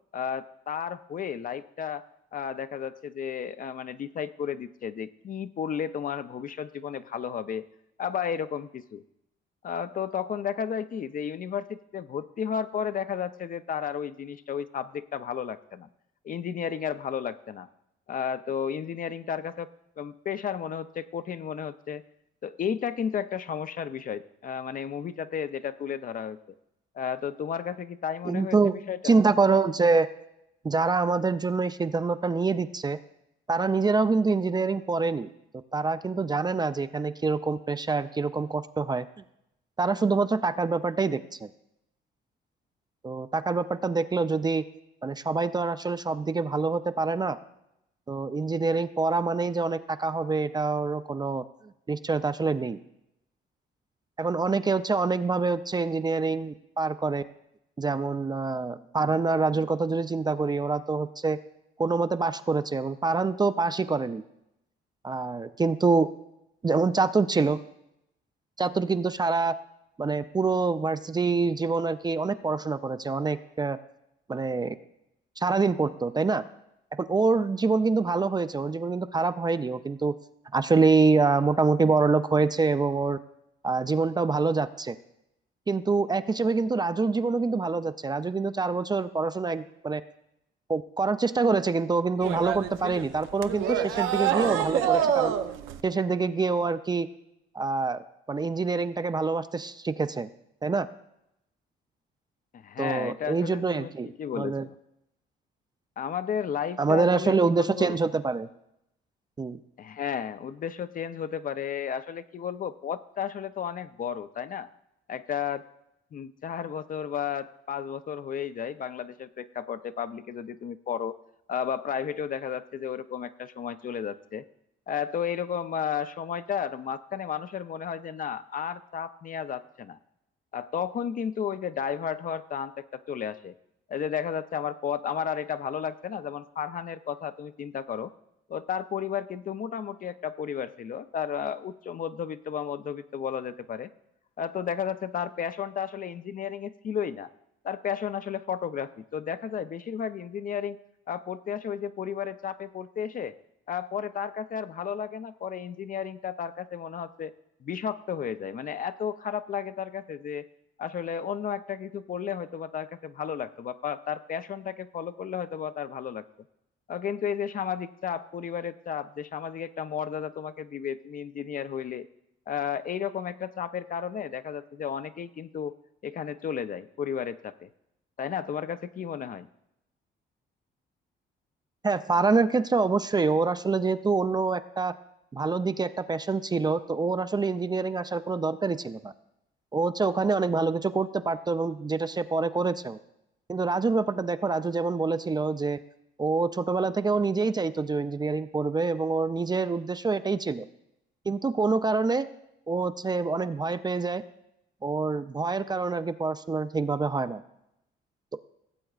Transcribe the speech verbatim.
আহ, তার হয়ে লাইফটা দেখা যাচ্ছে যে আহ, মানে ডিসাইড করে দিচ্ছে যে কি পড়লে তোমার ভবিষ্যৎ জীবনে ভালো হবে, আহ, বা এরকম কিছু। আহ, তো তখন দেখা যায় কি যে ইউনিভার্সিটিতে ভর্তি হওয়ার পরে দেখা যাচ্ছে যে তার আর ওই জিনিসটা, ওই সাবজেক্টটা ভালো লাগছে না, ইঞ্জিনিয়ারিং আর ভালো লাগছে না। আহ, তো ইঞ্জিনিয়ারিং তার কাছে পেশার মনে হচ্ছে, কঠিন মনে হচ্ছে। তো এইটা কিন্তু একটা সমস্যার বিষয়, আহ, মানে মুভিটাতে যেটা তুলে ধরা হয়েছে। আহ, তো তোমার কাছে কি তাই মনে কিন্তু হয়েছে বিষয়টা? চিন্তা করো যে যারা আমাদের জন্য এই সিদ্ধান্তটা নিয়ে দিচ্ছে তারা নিজেরাও কিন্তু ইঞ্জিনিয়ারিং পড়েনি। তো তারা কিন্তু জানে না যে এখানে কিরকম প্রেশার, কিরকম কষ্ট হয়। তারা শুধুমাত্র টাকার ব্যাপারটাই দেখছে। তো টাকার ব্যাপারটা দেখলেও যদি, মানে সবাই তো আর আসলে সব দিকে ভালো হতে পারে না। তো ইঞ্জিনিয়ারিং পড়া মানেই যে অনেক টাকা হবে এটার কোনো নিশ্চয়তা আসলে নেই। এখন অনেকে হচ্ছে অনেক ভাবে হচ্ছে ইঞ্জিনিয়ারিং পার করে। যেমন আহ, ফারহান আর রাজুর কথা যদি চিন্তা করি, ওরা তো হচ্ছে কোনো মতে পাশ করেছে এবং ফারহান তো পাশই করেনি। আর কিন্তু যেমন চাতুর ছিল, চাতুর কিন্তু সারা মানে পুরো ভার্সিটি জীবন আর কি অনেক পড়াশোনা করেছে, অনেক আহ, মানে সারাদিন পড়তো, তাই না? এখন ওর জীবন কিন্তু ভালো হয়েছে, ওর জীবন কিন্তু খারাপ হয়নি। ও কিন্তু আসলেই আহ, মোটামুটি বড়লোক হয়েছে এবং ওর আহ, জীবনটাও ভালো যাচ্ছে। কিন্তু এক হিসেবে কিন্তু রাজুর জীবনও কিন্তু ভালো যাচ্ছে। রাজু কিন্তু চার বছর পড়াশোনা এক মানে ও করার চেষ্টা করেছে কিন্তু ও কিন্তু ভালো করতে পারেনি। তারপরেও কিন্তু শেষের দিকে গিয়ে ও ভালো করেছে, কারণ শেষের দিকে গিয়ে ও আর কি আহ মানে ইঞ্জিনিয়ারিংটাকে ভালোবাসতে শিখেছে, তাই না? তো হ্যাঁ, এটা এই আসলে জন্যই তুমি আর কি ঠিকই বলেছো। আমাদের আমাদের লাইফটা আমাদের আসলে আসলে কি উদ্দেশ্য বলবো। চেঞ্জ হতে পারে। হম। হ্যাঁ, উদ্দেশ্য চেঞ্জ হতে পারে। আসলে কি বলবো, পথটা আসলে তো অনেক বড়, তাই না? একটা উম, চার বছর বা পাঁচ বছর হয়েই যায় বাংলাদেশের প্রেক্ষাপটে, পাবলিকে যদি তুমি পড়ো, আহ, বা প্রাইভেটেও দেখা যাচ্ছে যে ওরকম একটা সময় চলে যাচ্ছে। আহ, তো এরকম আহ, সময়টার মাঝখানে মানুষের মনে হয় যে না, আর চাপ নেওয়া যাচ্ছে না। আর তখন কিন্তু ওই যে ডাইভার্ট হওয়ার চান্স একটা চলে আসে। এই যে দেখা যাচ্ছে আমার পথ, আমার আর এটা ভালো লাগছে না। যেমন ফারহানের কথা তুমি চিন্তা করো, তো তার পরিবার কিন্তু মোটামুটি একটা পরিবার ছিল, তার আহ, উচ্চ মধ্যবিত্ত বা মধ্যবিত্ত বলা যেতে পারে। আহ, তো দেখা যাচ্ছে তার প্যাশনটা আসলে ইঞ্জিনিয়ারিং এ ছিলই না, তার প্যাশন আসলে ফটোগ্রাফি। তো দেখা যায় বেশিরভাগ ইঞ্জিনিয়ারিং পড়তে আসে ওই যে পরিবারের চাপে পড়তে এসে, আহ, পরে তার কাছে আর ভালো লাগে না, পরে ইঞ্জিনিয়ারিংটা তার কাছে মনে হচ্ছে বিষাক্ত হয়ে যায়, মানে এত খারাপ লাগে তার কাছে যে আসলে অন্য একটা কিছু পড়লে হয়তো বা তার কাছে ভালো লাগতো, বা পা- তার প্যাশনটাকে ফলো করলে হয়তো বা তার ভালো লাগতো। আহ, কিন্তু এই যে সামাজিক চাপ, পরিবারের চাপ, যে সামাজিক একটা মর্যাদা তোমাকে দিবে তুমি ইঞ্জিনিয়ার হইলে, আহ এইরকম একটা চাপের কারণে দেখা যাচ্ছে যে অনেকেই কিন্তু এখানে চলে যায় পরিবারের চাপে। তাই না? তোমার কাছে কি মনে হয়? হ্যাঁ, ফারহানের ক্ষেত্রে অবশ্যই ওর আসলে যেহেতু অন্য একটা ভালো দিকে একটা প্যাশন ছিল, তো ওর আসলে ইঞ্জিনিয়ারিং আসার কোনো দরকারই ছিল না। ও হচ্ছে ওখানে অনেক ভালো কিছু করতে পারতো এবং যেটা সে পরে করেছেও। কিন্তু রাজুর ব্যাপারটা দেখো, রাজু যেমন বলেছিল যে ও ছোটবেলা থেকে ও নিজেই চাইতো যে ইঞ্জিনিয়ারিং পড়বে এবং ওর নিজের উদ্দেশ্য এটাই ছিল। কিন্তু কোনো কারণে ও হচ্ছে অনেক ভয় পেয়ে যায়। ওর ভয়ের কারণে আর কি পড়াশোনা ঠিকভাবে হয় না।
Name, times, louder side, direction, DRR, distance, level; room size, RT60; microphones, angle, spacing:
voice 1, 0.1-2.0 2.3-7.6 8.0-9.0 9.6-15.9 16.2-17.7 18.1-19.7 20.0-22.0 22.4-26.4 26.9-29.2 102.5-103.9 104.2-104.7 106.0-108.0 109.8-114.7 115.1-115.6 116.1-121.2 121.5-124.4 124.9-130.0 130.5-133.5 133.9-138.1 138.5-143.9 144.4-147.3 147.6-150.8 151.1-153.3 153.7-157.3 157.6-160.4 160.8-166.2 166.9-172.1 172.5-175.7 176.0-177.7 178.2-179.5, left 8 dB, 45° left, 13 dB, 0.4 m, -33 dB
voice 2, 28.2-30.1 30.6-33.0 33.5-35.3 35.7-39.1 39.8-41.5 43.0-44.6 45.0-47.4 48.1-51.4 51.9-52.8 54.2-57.2 57.8-61.4 61.8-64.2 65.0-66.1 66.6-67.6 68.6-69.5 70.0-73.8 74.3-74.7 75.4-76.4 76.9-80.1 80.5-83.2 83.6-85.0 85.7-90.0 90.7-95.3 95.8-97.1 97.5-100.3 100.6-100.9 102.8-104.7 106.8-108.5 109.4-109.6 181.8-185.0 185.3-189.1 189.7-193.0 193.5-195.8 196.2-200.6 201.3-202.3 202.7-204.2 204.8-207.4, right 4 dB, 20° right, 11 dB, 0.4 m, -26 dB
sound 1, 92.2-95.8, right 10 dB, 90° right, 0.5 m, -27 dB
17.0 x 7.7 x 2.4 m, 0.82 s
cardioid pair, 90°, 20 cm